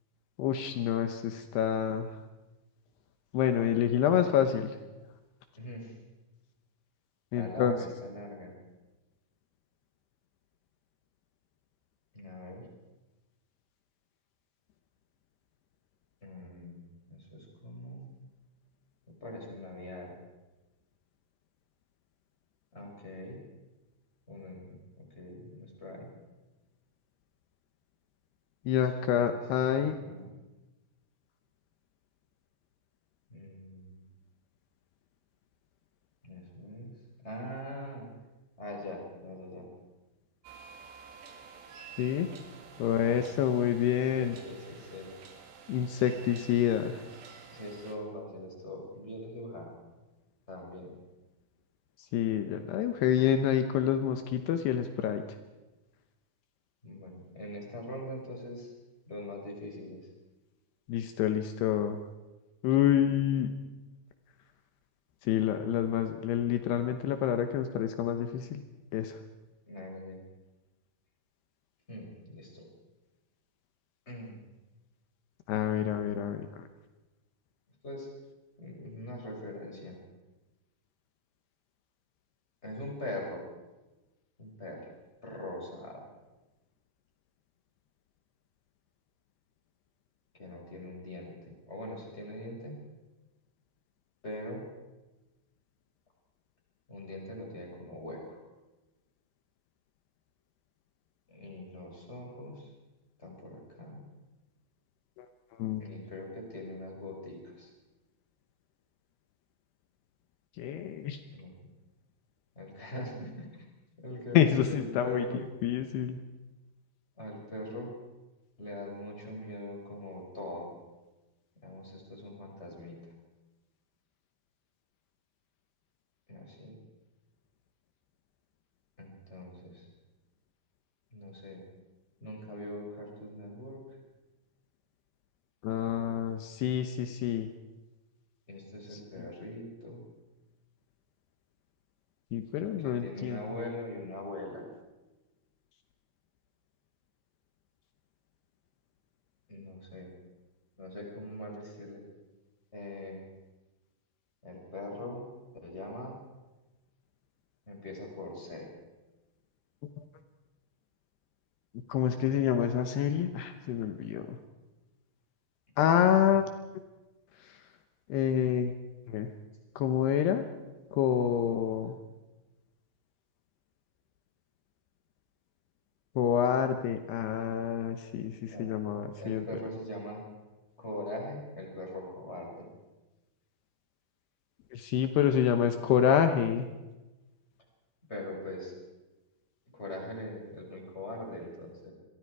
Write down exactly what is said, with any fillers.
Ush, no, esto está... Bueno, elegí la más fácil. Ujú. Está larga, Entonces, está larga. A ver. mm, eso es como... Me parece un labial. Ah, ok. Un, ok, un spray. y acá Spray hay sería... mm, eso es. Ah, ah, ya, ya, ya, ya. Sí, o eso, muy bien. Sí, sí, sí. Insecticida. Eso, tienes todo bien dibujado. También. Sí, yo la dibujé bien ahí con los mosquitos y el sprite. Bueno, en esta ronda entonces los más difíciles. Listo, listo. Uy. Sí, la- las más, le- literalmente la palabra que nos parezca más difícil, esa. Hágale. Mm, listo. Mm, A ver, a ver, a ver, a ver. Esto es mm, una referencia. Es un perro, un perro rosado que no tiene un diente. O bueno, sí tiene diente, pero un diente lo tiene como hueco. Y los ojos están por acá. Mm, Y creo que tiene unas boticas. ¿Qué? No, el, ca- el caso es Eso que sí el está muy perro, difícil. al perro le da mucho miedo como todo. Digamos, esto es un fantasmita. Así. Entonces, no sé. Nunca vio Cartoon Network. Ah, sí, sí, sí. Este es el Sí, perrito sí, pero que no tiene un entiendo. abuelo y una abuela. No sé. No sé cómo más decirle. Eh, el perro se llama. Empieza por C. ¿Cómo es que se llama esa serie? Ah, se me olvidó. Ah, eh, ¿cómo era? Co cobarde. Ah, sí, sí se Ah, llamaba así, el es perro verdad. se llama Coraje, el perro cobarde. Sí, pero se llama es coraje. Pero pues Coraje es muy cobarde, entonces.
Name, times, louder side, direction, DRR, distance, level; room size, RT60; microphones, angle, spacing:
voice 1, 0.4-2.1 3.3-4.8 7.3-7.8 28.7-30.0 42.0-42.3 42.8-44.4 45.7-47.0 52.1-55.2 60.9-62.0 62.6-63.5 65.2-68.6 68.9-69.2 75.5-76.6 105.2-105.3 105.6-105.8 110.6-111.2 114.3-115.3 115.6-116.2 135.6-137.5 138.9-139.3 142.3-143.4 161.9-164.4 165.8-166.4 167.4-167.6 168.1-168.7 169.1-169.3 169.8-170.5 170.9-172.0 176.2-179.5 184.7-186.7, left 9 dB, 80° left, 7 dB, 3.1 m, -28 dB
voice 2, 5.5-5.9 7.3-8.5 12.1-12.7 16.2-18.1 19.2-20.1 22.7-23.4 24.3-24.8 25.1-26.1 29.1-29.4 29.9-30.3 33.3-34.0 36.2-36.9 37.2-38.1 38.6-39.7 42.8-43.2 44.1-45.1 47.5-49.7 50.5-50.9 56.8-58.7 59.1-60.0 69.7-70.2 71.9-72.7 74.1-74.4 77.8-78.1 78.6-80.0 82.6-83.4 84.4-84.9 85.2-86.0 90.4-92.8 94.2-94.7 96.9-98.4 101.3-102.7 103.2-104.0 105.8-107.7 111.3-111.5 112.6-113.5 114.0-115.4 117.2-117.9 118.6-120.7 121.6-123.1 126.3-126.8 129.0-129.9 131.1-131.6 132.2-133.8 138.5-140.1 142.7-144.7 149.5-150.1 150.8-152.0 152.7-153.3 154.4-155.3 155.6-156.2 157.7-158.7 165.9-166.3 178.5-178.7 179.1-180.2 180.8-182.7 188.1-188.7 189.7-191.9, left 1 dB, 15° left, 0 dB, 5.5 m, -42 dB
sound 1, 40.4-48.0, right 6 dB, 85° right, 4.4 m, -51 dB
28.5 x 22.5 x 4.8 m, 1.1 s
omnidirectional pair, 4.8 m